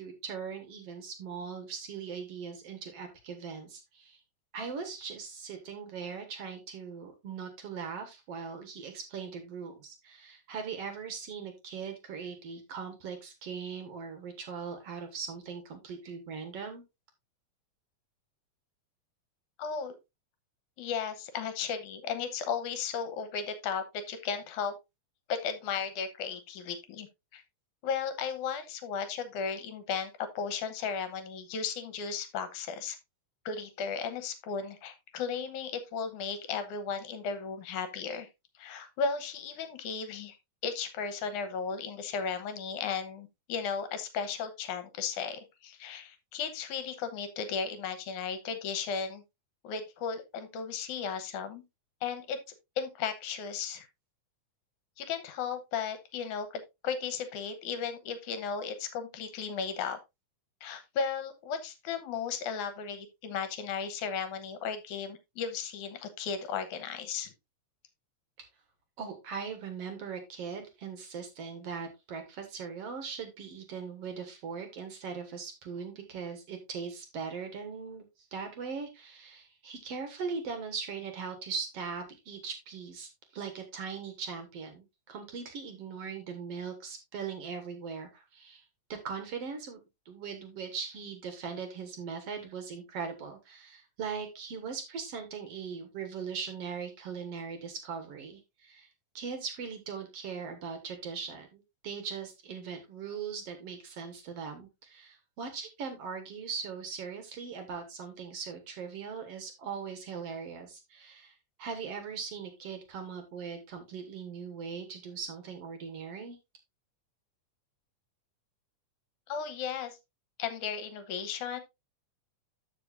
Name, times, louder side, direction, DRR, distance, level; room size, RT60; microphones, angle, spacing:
voice 1, 0.0-4.2 4.5-16.8 69.0-78.1 78.3-88.6 88.9-89.8 90.1-98.9 99.1-116.4, right 6 dB, 60° right, 7 dB, 2.2 m, -40 dB
voice 2, 19.6-20.0 20.8-24.7 25.3-27.1 27.3-27.4 27.8-33.0 33.5-38.3 38.6-40.4 40.6-49.2 49.6-51.6 52.0-52.4 52.8-53.9 55.0-60.0 60.6-67.3 119.3-120.0 120.4-121.6, left 6 dB, 75° left, 10 dB, 2.5 m, -35 dB
14.0 x 5.1 x 2.5 m, 0.22 s
omnidirectional pair, 3.6 m